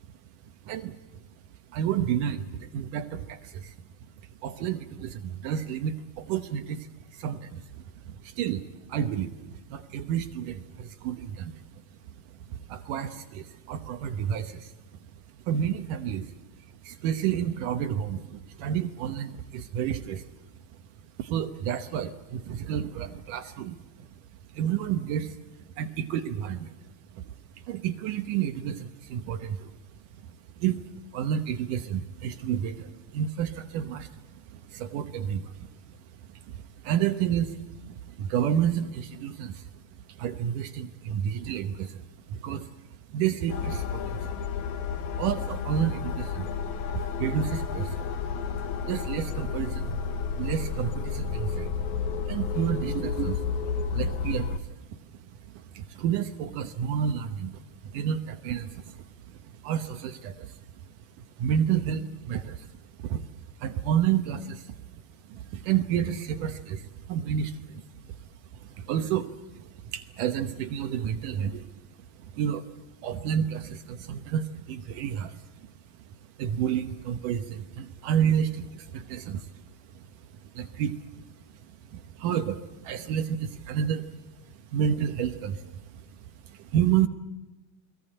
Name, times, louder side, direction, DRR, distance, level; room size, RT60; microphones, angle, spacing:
voice 1, 0.6-1.0 1.7-3.8 4.4-11.6 12.5-14.7 15.5-16.3 16.8-20.3 21.2-24.1 24.5-25.4 25.8-26.8 27.1-29.7 30.6-30.8 31.1-39.8 40.1-42.7 43.1-44.3 44.9-46.5 46.9-48.2 48.8-51.8 52.2-55.2 55.5-60.8 61.4-62.7 63.0-63.2 63.6-65.0 65.3-71.7 72.2-72.7 73.0-75.7 76.1-81.2 81.5-84.1 84.7-86.0 86.5-87.1, right 9 dB, 80° right, 7 dB, 2.6 m, -31 dB
sound 1, 43.5-54.6, left 6 dB, 70° left, 2.5 m, -31 dB
30.0 x 20.5 x 8.8 m, 1.1 s
omnidirectional pair, 3.7 m